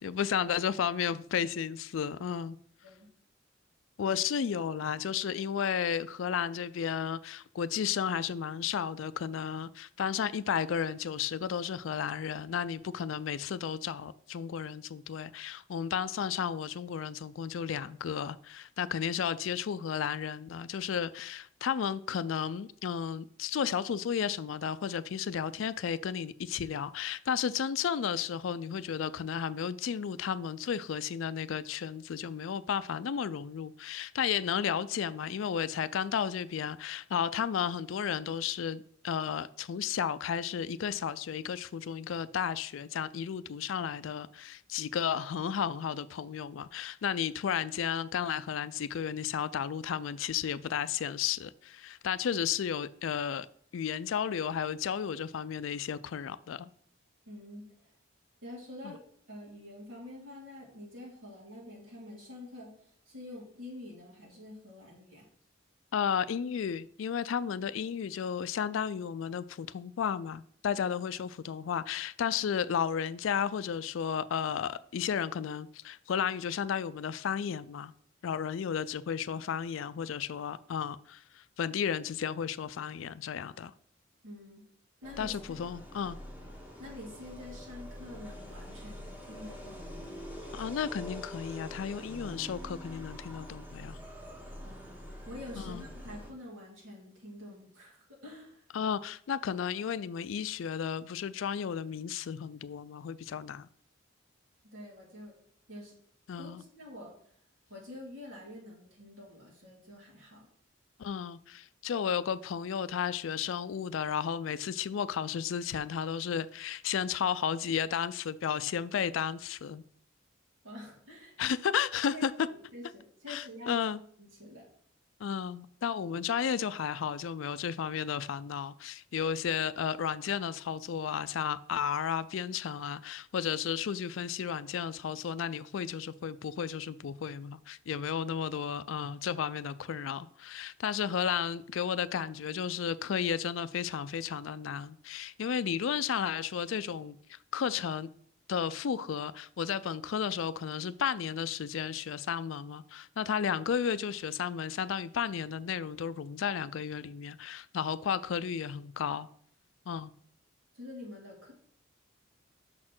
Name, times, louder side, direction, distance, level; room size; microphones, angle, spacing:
voice 1, 0.0-2.6 4.0-53.5 53.7-56.7 58.8-58.9 65.9-77.9 78.2-83.7 85.2-86.2 90.5-94.0 95.5-95.8 98.7-103.7 106.3-106.6 111.0-119.8 121.4-122.3 123.3-124.0 125.2-148.1 148.5-159.3 159.9-160.1, left 8 dB, 80° left, 0.4 m, -33 dB
voice 2, 57.2-57.9 58.4-65.3 84.2-84.6 85.0-85.7 86.4-86.5 86.8-90.2 94.6-95.0 95.3-98.7 104.7-105.3 105.7-105.9 106.4-107.1 107.7-110.5 120.6-121.4 122.1-122.2 122.5-123.7 124.2-124.6 160.7-161.5, left 1 dB, 80° right, 2.7 m, -47 dB
sound 1, 85.0-96.3, equal, 10° right, 1.4 m, -45 dB
6.2 x 4.3 x 6.0 m
head